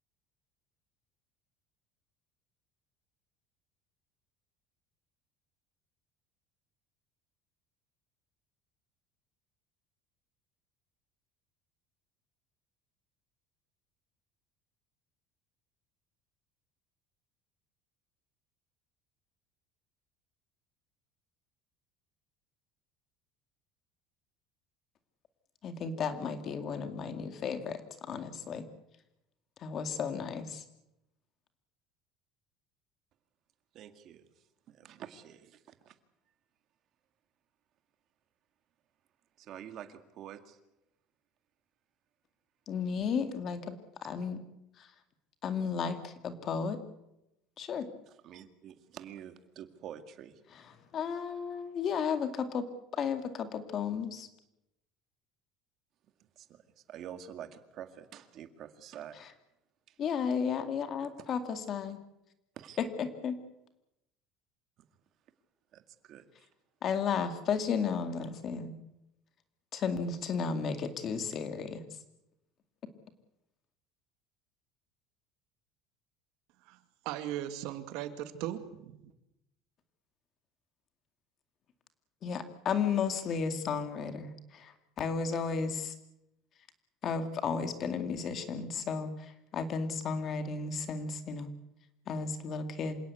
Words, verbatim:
I think that might be one of my new favorites, honestly. That was so nice. Thank you. I appreciate it. So are you like a poet? Me, like a, I'm, I'm like a poet. Sure. I mean, do you do poetry? Uh, yeah, I have a couple. I have a couple poems. That's nice. Are you also like a prophet? Do you prophesy? Yeah, yeah, yeah. I prophesy. That's good. I laugh, but you know what I'm saying. To to not make it too serious. Are you a songwriter too? Yeah, I'm mostly a songwriter. I was always, I've always been a musician, so I've been songwriting since, you know, I was a little kid.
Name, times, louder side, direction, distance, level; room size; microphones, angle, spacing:
voice 1, 25.6-28.7 29.6-30.6 42.7-43.7 44.0-44.4 44.8-44.9 45.4-46.8 47.6-47.9 50.5-54.3 59.2-59.3 60.0-62.0 62.8-63.4 66.8-68.8 69.7-71.9 82.2-85.9 87.0-91.5 92.1-93.0, left 6 dB, 35° left, 2.2 m, -34 dB
voice 2, 33.7-34.2 34.7-35.6 35.8-35.9 39.4-40.6 48.0-50.3 56.4-56.6 56.9-59.2 62.6-62.8 65.7-66.3, right 10 dB, 45° right, 2.1 m, -47 dB
voice 3, 77.0-79.1, right 12 dB, 70° right, 2.3 m, -38 dB
27.0 x 17.0 x 8.3 m
cardioid pair, 150°, 0 cm